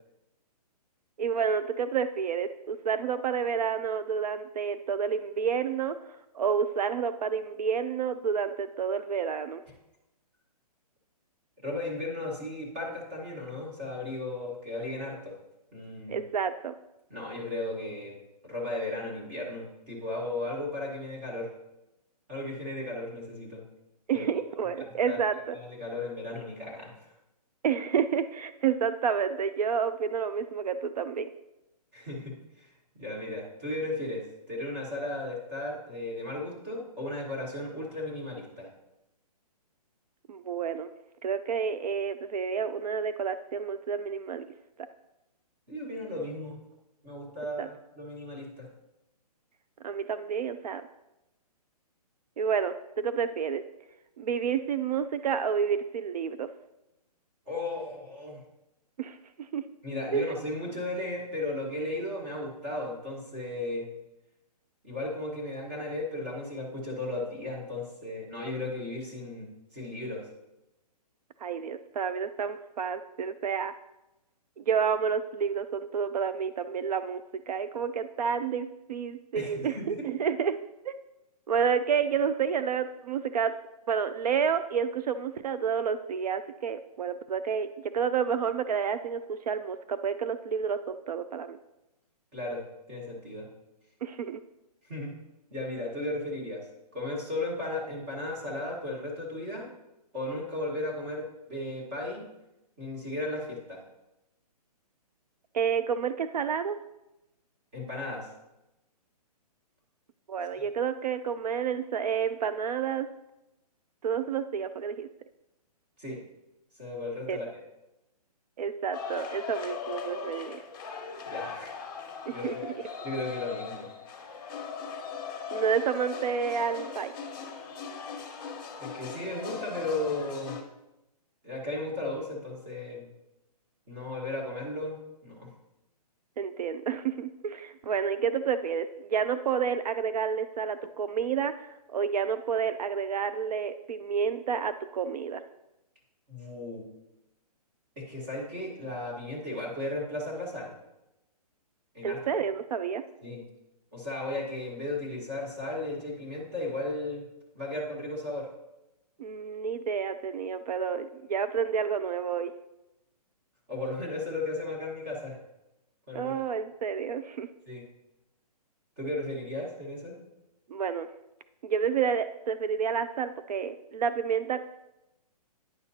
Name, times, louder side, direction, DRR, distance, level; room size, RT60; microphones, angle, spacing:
voice 1, 1.2-9.6 16.1-16.7 24.1-25.6 27.6-31.3 40.3-40.9 41.2-44.5 47.6-47.7 49.8-50.8 52.4-53.6 54.2-56.5 59.0-59.6 60.1-60.3 71.4-73.8 74.6-80.6 80.8-80.9 81.5-83.5 83.9-87.7 87.9-91.6 94.0-94.4 105.5-106.8 110.3-113.1 114.0-115.1 117.3-117.4 118.6-120.6 122.3-122.7 125.5-127.1 136.4-145.4 152.0-153.0 159.2-162.5 166.1-167.5 170.7-171.1 171.6-174.6, right 7 dB, 75° right, 12 dB, 0.4 m, -30 dB
voice 2, 11.6-15.4 15.7-16.3 17.1-18.1 18.4-21.5 22.3-23.6 24.1-24.3 25.1-25.2 25.5-27.1 31.9-38.7 45.7-46.6 47.0-48.7 57.5-58.4 59.8-63.9 64.8-70.3 79.3-80.1 92.3-93.5 94.8-95.2 95.5-96.7 96.9-99.7 100.1-102.3 102.8-103.8 107.7-108.3 116.0-116.2 116.8-117.6 121.3-121.7 122.3-122.6 123.0-123.9 128.8-130.6 131.4-133.1 133.9-135.0 135.2-135.5 146.3-146.9 148.0-150.7 151.9-152.2 153.2-153.4 153.9-157.3 157.5-158.5 163.7-165.4 166.1-166.4 167.7-167.9 169.0-170.2, left 2 dB, 20° right, -3 dB, 1.3 m, -35 dB
sound 1, 118.9-130.6, left 6 dB, 35° left, 1.0 m, -39 dB
9.8 x 5.9 x 2.7 m, 0.94 s
hypercardioid pair, 175°, 20 cm